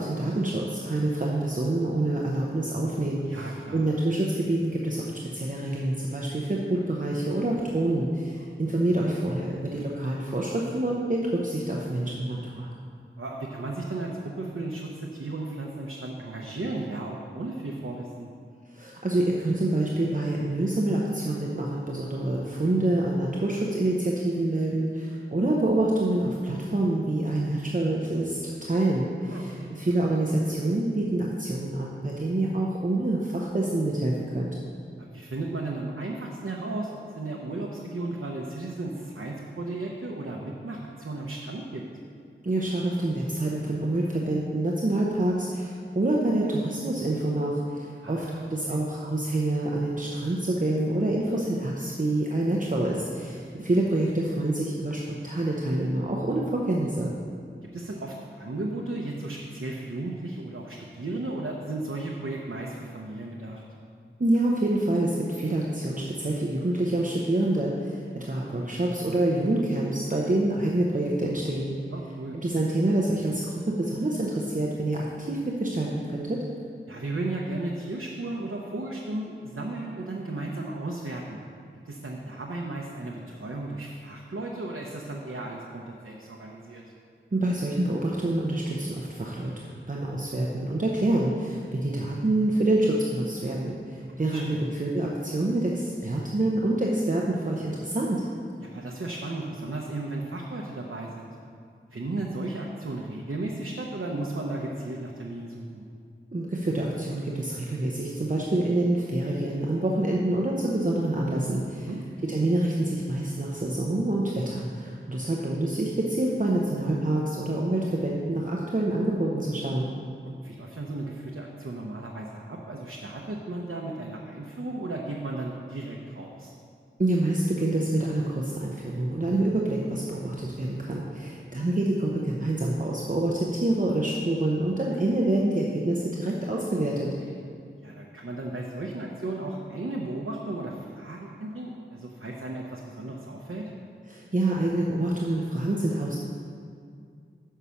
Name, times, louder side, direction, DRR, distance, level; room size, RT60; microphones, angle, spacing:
voice 1, 0.0-12.7 18.7-34.5 42.4-57.1 64.2-71.7 72.3-76.4 87.3-98.3 106.3-111.9 112.3-119.9 127.0-137.1 144.1-146.2, right 1 dB, 40° right, -3 dB, 0.8 m, -27 dB
voice 2, 3.3-3.9 8.4-8.6 13.2-18.3 29.2-29.7 35.0-41.8 48.0-48.8 53.2-53.3 57.7-63.6 71.9-72.4 76.9-81.4 81.9-86.8 94.3-94.6 98.6-101.4 101.9-105.8 111.9-112.3 120.2-126.5 137.2-137.4 137.8-143.7, right 2 dB, 85° right, -1 dB, 0.7 m, -35 dB
6.2 x 5.6 x 6.9 m, 2.2 s
wide cardioid pair, 45°, 21 cm